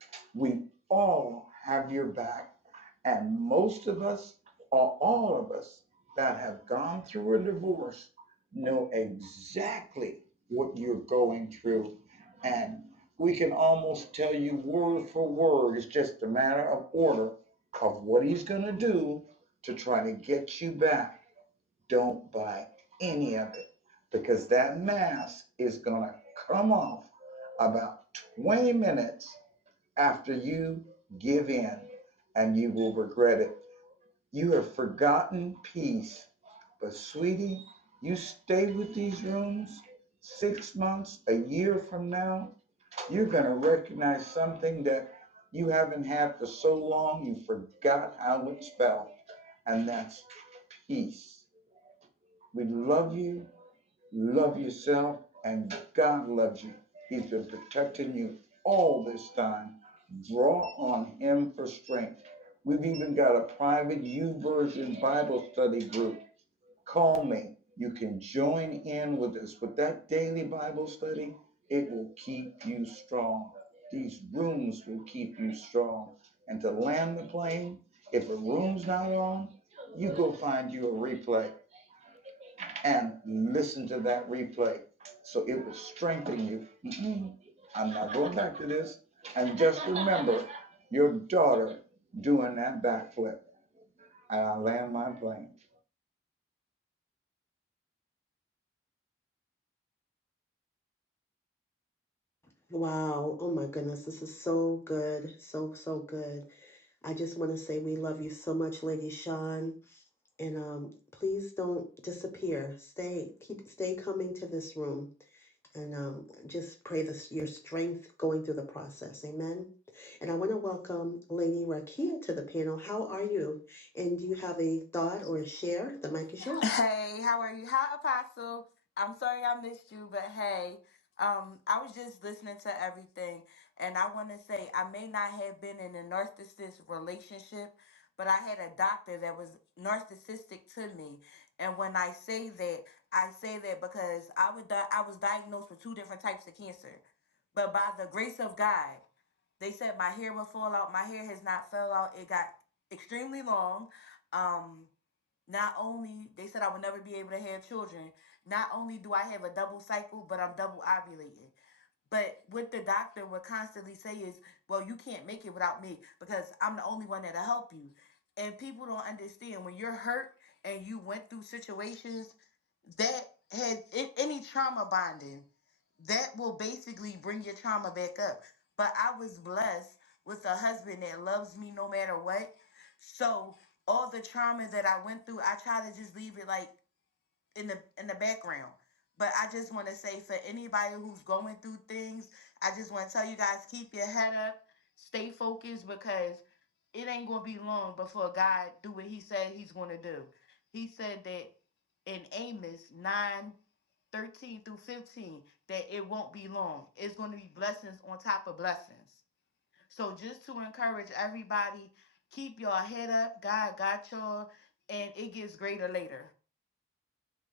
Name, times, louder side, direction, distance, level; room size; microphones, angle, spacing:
voice 1, 0.1-0.6 0.9-2.4 2.7-4.3 4.7-5.7 6.2-8.0 8.5-10.1 10.5-11.9 12.4-12.8 13.2-17.3 17.7-19.2 19.6-21.1 21.9-22.6 23.0-23.6 24.1-27.9 28.4-29.4 30.0-32.0 32.3-33.7 34.3-36.2 36.5-37.6 38.0-40.0 40.2-42.5 42.9-45.3 45.5-50.4 50.9-51.4 52.5-53.7 54.1-58.3 58.6-66.3 66.9-67.5 67.8-71.4 71.7-76.1 76.5-77.8 78.1-79.5 79.8-81.6 82.4-87.3 87.7-89.0 89.2-91.8 92.1-93.4 94.3-95.5, right 2 dB, 35° right, 0.4 m, -30 dB
voice 2, 102.7-110.0 110.4-110.9 111.2-115.1 115.7-119.7 119.9-126.7, left 1 dB, 15° left, 0.5 m, -35 dB
voice 3, 126.4-128.6 129.0-130.8 131.2-137.7 138.2-147.0 147.6-149.0 149.6-152.5 152.9-154.9 155.5-158.1 158.5-161.5 162.1-167.9 168.4-170.3 170.6-172.3 172.9-173.2 173.5-175.4 176.0-178.5 178.8-179.9 180.3-182.5 182.8-183.5 183.9-186.7 187.6-188.7 189.2-194.6 195.0-196.4 196.9-200.3 200.7-201.5 202.1-203.5 204.1-205.4 205.7-209.0 209.9-211.9 212.3-214.5 214.9-216.3, left 4 dB, 65° left, 0.3 m, -34 dB
3.1 x 2.1 x 3.9 m
head